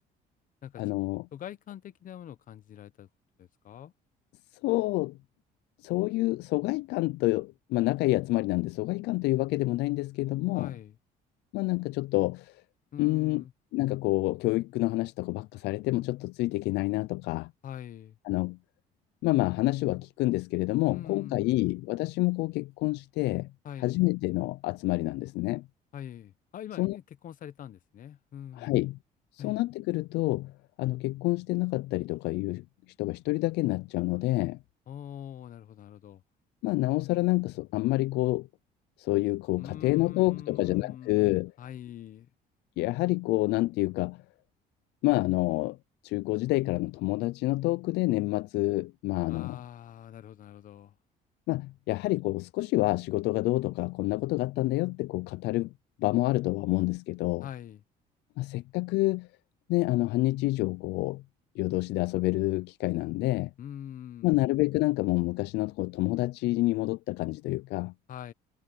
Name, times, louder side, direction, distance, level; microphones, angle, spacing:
voice 1, 0.8-1.2 4.6-5.2 5.8-10.7 11.5-12.6 13.0-13.4 13.7-17.5 18.3-18.6 19.2-23.5 23.8-25.6 26.8-27.0 28.6-29.0 29.3-30.5 30.8-32.6 33.0-34.6 36.6-38.5 39.0-41.5 42.8-44.2 45.0-45.8 46.0-49.6 51.5-55.7 56.0-57.5 58.4-59.3 59.7-61.2 61.6-63.5 64.2-67.9, left 20 dB, 80° left, 0.4 m, -28 dB
voice 2, 1.3-3.1 3.4-3.9 10.5-10.9 12.9-13.5 17.6-18.2 20.9-21.8 23.6-23.9 25.9-28.8 29.4-29.6 34.9-36.2 39.6-42.3 49.3-50.9 57.4-57.8 63.6-64.4 68.1-68.3, left 10 dB, 55° left, 1.1 m, -43 dB
cardioid pair, 110°, 17 cm